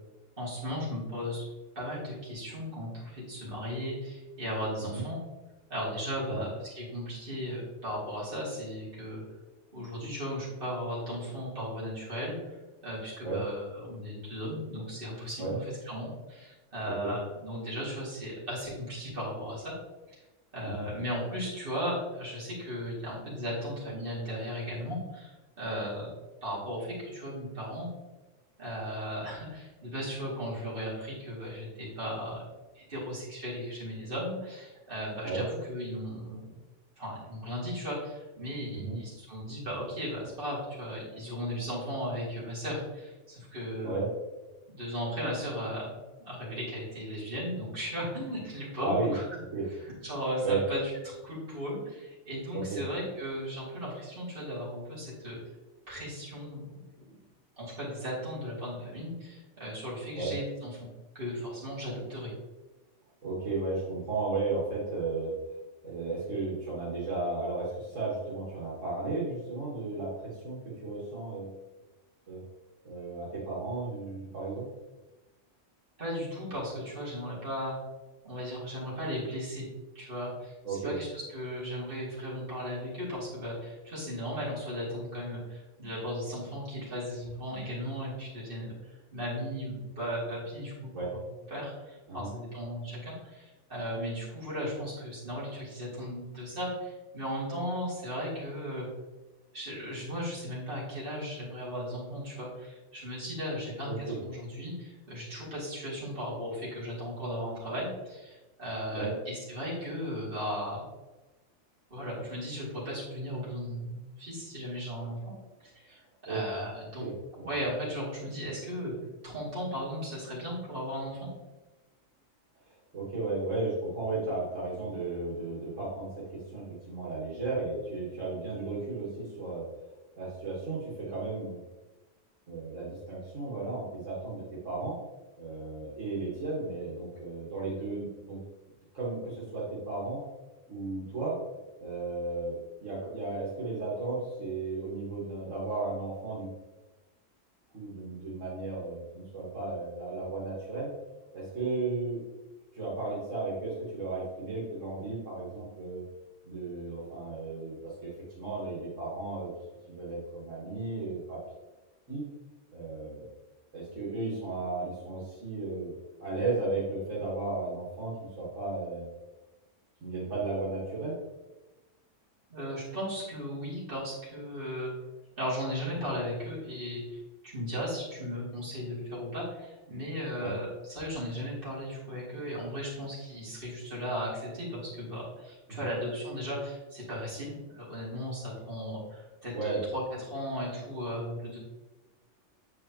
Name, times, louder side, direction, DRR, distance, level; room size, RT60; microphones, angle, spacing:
voice 1, 0.4-1.5 1.7-5.2 5.7-9.2 9.7-12.6 12.8-19.7 20.5-26.1 26.4-27.9 28.6-32.4 32.7-36.5 37.0-44.0 44.7-49.2 49.7-49.8 50.0-55.4 55.9-57.2 57.6-60.7 61.1-62.3 76.0-77.7 78.2-79.7 79.9-91.2 91.5-98.9 99.5-110.9 111.9-115.2 115.6-117.1 117.4-118.9 119.2-121.3 172.5-174.9 175.4-177.2 177.4-191.6, equal, 45° right, -8 dB, 2.7 m, -36 dB
voice 2, 16.8-17.1 20.6-20.9 35.2-35.4 38.7-39.0 43.8-44.1 48.8-49.1 49.5-49.7 50.4-50.6 52.5-52.8 60.2-60.3 63.2-65.3 65.8-71.6 72.3-72.4 72.8-74.7 80.6-80.9 90.9-91.1 92.1-92.3 103.8-104.2 108.9-109.1 116.3-116.4 117.0-117.5 122.9-129.7 130.2-131.6 132.5-135.0 135.4-138.4 138.9-140.2 140.7-141.4 141.8-146.5 147.7-150.9 151.3-152.2 152.7-156.1 156.4-159.5 159.9-161.4 162.1-162.2 162.7-163.2 163.7-165.9 166.2-169.1 170.0-171.2 180.4-180.6 185.7-185.9 189.5-189.8, right 3 dB, 80° right, -6 dB, 2.0 m, -34 dB
7.8 x 4.8 x 2.9 m, 1.1 s
omnidirectional pair, 1.3 m